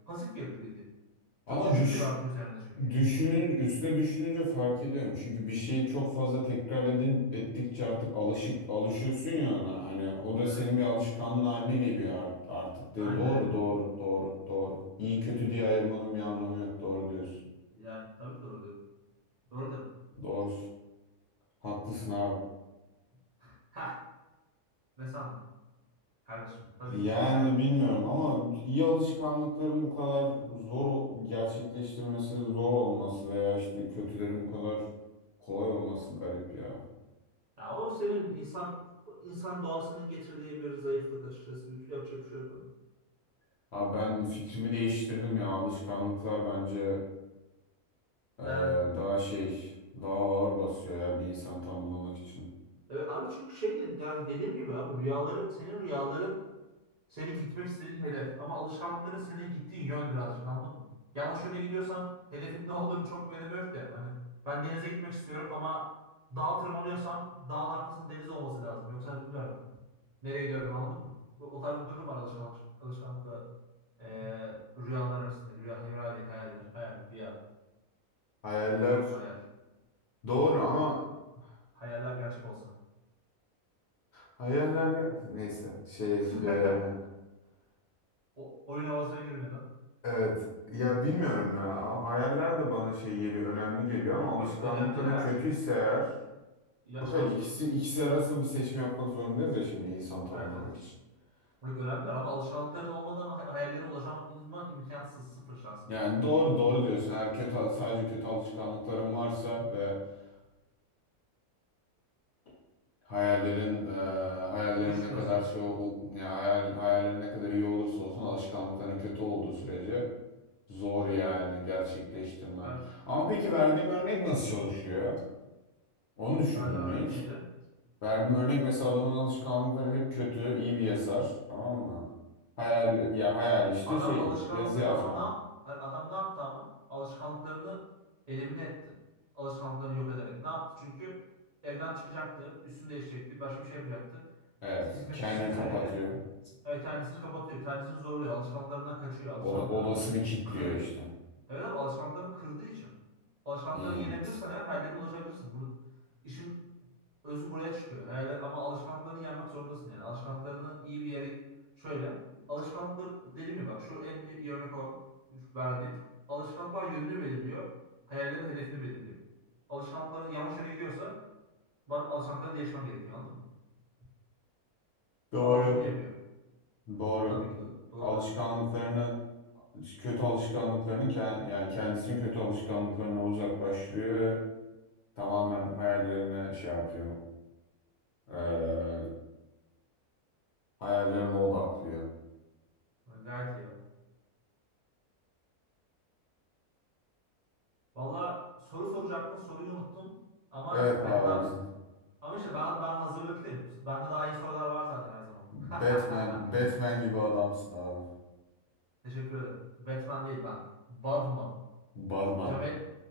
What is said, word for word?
Pasif yapıyor dedi. Ama düş, düşünün, üstüne düşününce fark ediyorum. Çünkü bir şeyi çok fazla tekrar edin, ettikçe artık alışık alışıyorsun ya ona. Hani o da senin bir alışkanlığın haline geliyor art- artık değil. Aynen Doğru, öyle. doğru, doğru, doğru. İyi kötü diye ayırmanın bir anlamı yok. Doğru diyorsun. Yani tabii doğru diyorum. Doğru tabii. Doğru. Haklısın abi. Ha, ne sandın kardeşim? Tabii ki doğru Yani cevap. bilmiyorum ama iyi alışkanlıkların bu kadar zor o- gerçekleştirmesi zor olması veya işte kötülerin bu kadar kolay olması garip ya. Ya o senin insan insan doğasının getirdiği bir zayıflık açıkçası. Yapacak bir şey yok ona. Abi ben fikrimi değiştirdim ya, alışkanlıklar bence eee, Yani daha şey daha ağır basıyor ya bir insan tanımlamak için. evet, abi çünkü şey de yani dediğim gibi abi rüyaların senin rüyaların senin gitmek istediğin hedef ama alışkanlıkların senin gittiğin yön birazcık anladın mı? Yanlış yöne gidiyorsan hedefin ne olduğunu çok bir önemi yok ya. Hani ben denize gitmek istiyorum ama dağa tırmanıyorsam dağın arkasında deniz olması lazım. Yoksa hani bilmiyorum. Nereye gidiyorum anladın mı? Bu, o tarz bir durum var alışkanlık, alışkanlıkla eee, rüyalar arasında. Rüya, rüya değil hayaller. Hayal, rüya. Rüya Hayaller hayal. doğru ama Hayaller gerçek olsa. hayaller neyse şey eee, O, oyun havasına girmeden. evet ya bilmiyorum ya, hayaller de bana şey geliyor, önemli geliyor ama Önemli alışkanlıkların ya. kötüyse eğer, Ya tabii tabii ikisi ikisi arasında bir seçim yapmak zorundayız ya şimdi insan evet, tanımlamak evet. için. Bak önemliler ama alışkanlıkların olmadan hay- hayallere ulaşamak imkansız. Sıfır şans yani. Yani doğru doğru diyorsun. Eğer kötü, sadece kötü alışkanlıkların varsa ve hayallerin e, hayallerin ne kadar Uyuşmuyorsa. şey ol, ya hayal, hayallerin ne kadar iyi olursa olsun alışkanlıkların kötü olduğu sürece zor yani gerçekleştirmen. Evet. Ama peki verdiğim örnek nasıl çalışıyor? Onu Verdiğin düşündün mü örnek hiç? neydi? Verdiğim örnek mesela adamın alışkanlıkları hep kötü, iyi bir yazar, tamam mı? Hayal, ya hayal işte Adamın şey yazı alışkanlıkları ama ne yazmak. yap adam ne yaptı ama alışkanlıklarını elimine etti. Alışkanlıklarını yok ederek. Ne yaptı? Çünkü evden çıkacaktı, üstünü değişecekti, başka bir şey yapacaktı. Evet, Gitmek kendini istediği yere kapatıyor. evet, kendisini kapatıyor, kendisini zorluyor, alışkanlıklarından kaçıyor, Oda- alışkanlıklarını Odasını kilitliyor kırıyor. işte. Evet abi alışkanlıklarını kırdığı için. Alışkanlıklarını Hmm. yenebilirsen eğer hayallerine ulaşabilirsin. Bunu, işin özü buraya çıkıyor. Hayaller, ama alışkanlıklarını yenmek zorundasın yani. Alışkanlıklarını iyi bir yere şöyle. Alışkanlıklar dediğim gibi bak şu en iyi örnek o verdiğim. Alışkanlıklar yönünü belirliyor. Hayallerin hedefini belirliyor. Alışkanlıkların yanlış yöne gidiyorsa bak alışkanlıkları değişmen gerekiyor anladın mı? Adam bunu Doğru. yapıyor. Doğru. Tabii ki de doğru. Alışkanlıklarını, kötü alışkanlıklarını kend, yani kendisinin kötü alışkanlıklarına uzaklaştırıyor ve tamamen hayallerine şey yapıyor. Ee, hayallerine odaklıyor. Gayet iyi abi. Valla soru soracaktım, soruyu unuttum. Ama Evet benim daha abi. ama işte ben ben hazırlıklıyım. Bende daha iyi sorular var zaten her zaman. Batman, Batman gibi adamsın abi. Teşekkür ederim. Batman değil ben. Batman. Batman. Hocam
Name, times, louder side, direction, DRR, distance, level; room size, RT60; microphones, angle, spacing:
voice 1, 0.1-0.9 1.5-2.9 4.7-4.8 10.4-10.6 13.0-13.5 17.7-18.8 19.5-19.9 23.4-24.0 25.0-25.4 26.3-27.0 27.3-27.6 37.6-38.8 39.0-42.7 48.4-48.8 52.9-56.4 57.1-60.8 61.1-65.9 66.3-69.6 70.2-71.1 71.4-73.5 74.0-77.4 78.6-79.4 81.7-82.7 86.2-86.8 88.4-89.6 94.4-95.4 96.9-97.5 100.3-100.7 101.6-105.9 114.8-115.4 122.6-122.9 126.5-127.4 132.7-132.9 133.9-135.4 135.6-137.8 138.3-138.9 139.3-141.2 141.6-144.3 144.8-146.0 146.6-150.1 150.4-150.9 151.5-152.9 153.5-155.7 156.2-156.6 157.2-161.4 161.8-162.2 162.5-165.0 165.3-166.0 166.3-167.7 168.1-169.2 169.7-171.2 171.9-173.4 175.4-176.1 177.3-178.2 193.1-193.8 197.9-200.1 200.5-201.5 202.2-206.4 209.0-211.5 212.4-212.8, equal, 65° right, -8 dB, 0.4 m, -38 dB
voice 2, 1.5-2.1 2.8-17.4 20.2-20.7 21.6-22.4 26.9-34.8 35.4-36.8 43.7-47.0 48.4-52.5 78.4-79.1 80.2-81.0 84.1-86.9 90.0-96.1 97.1-100.7 105.9-110.0 113.1-120.1 120.7-122.7 123.1-125.2 126.2-127.2 128.0-132.0 132.6-135.2 144.6-146.2 149.4-151.1 153.7-154.2 175.3-175.8 176.9-177.4 178.0-179.1 179.7-184.4 185.2-187.2 188.3-189.1 190.8-192.1 200.7-201.5 205.5-208.0 211.9-212.5, left 2 dB, 60° left, -4 dB, 0.8 m, -31 dB
2.4 x 2.1 x 2.7 m, 1.0 s
omnidirectional pair, 1.6 m